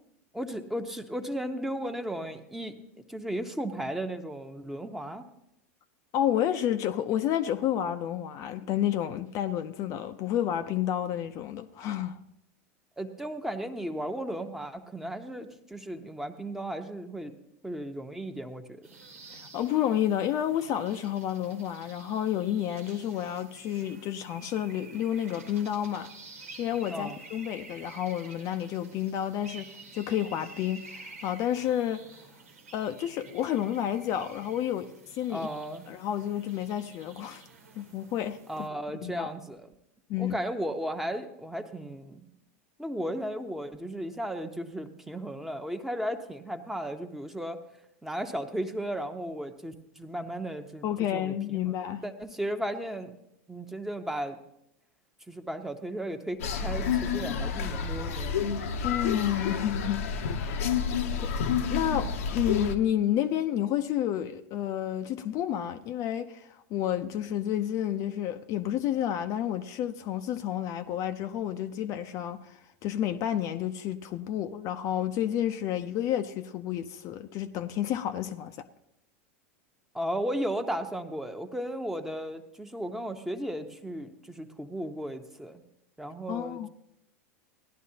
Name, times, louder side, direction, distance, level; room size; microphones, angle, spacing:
voice 1, 0.3-2.8 3.1-5.2 13.0-17.3 17.6-18.8 26.9-27.2 35.3-35.8 38.5-39.6 40.2-42.3 42.8-47.6 48.0-50.9 51.1-51.7 52.0-53.1 53.5-54.4 55.3-58.5 79.9-85.6 86.0-86.7, right 1 dB, 5° right, 0.9 m, -35 dB
voice 2, 6.1-12.2 19.3-26.1 26.6-32.1 32.7-35.5 35.9-37.4 37.7-38.4 39.0-39.3 40.1-40.4 50.8-52.0 58.8-60.1 60.3-60.9 61.2-61.3 61.7-78.7 86.3-86.7, left 11 dB, 45° left, 0.6 m, -30 dB
sound 1, 18.8-38.7, right 3 dB, 85° right, 1.5 m, -50 dB
sound 2, 56.4-62.7, left 6 dB, 75° left, 0.8 m, -29 dB
17.0 x 11.0 x 2.8 m
hypercardioid pair, 100°, 8 cm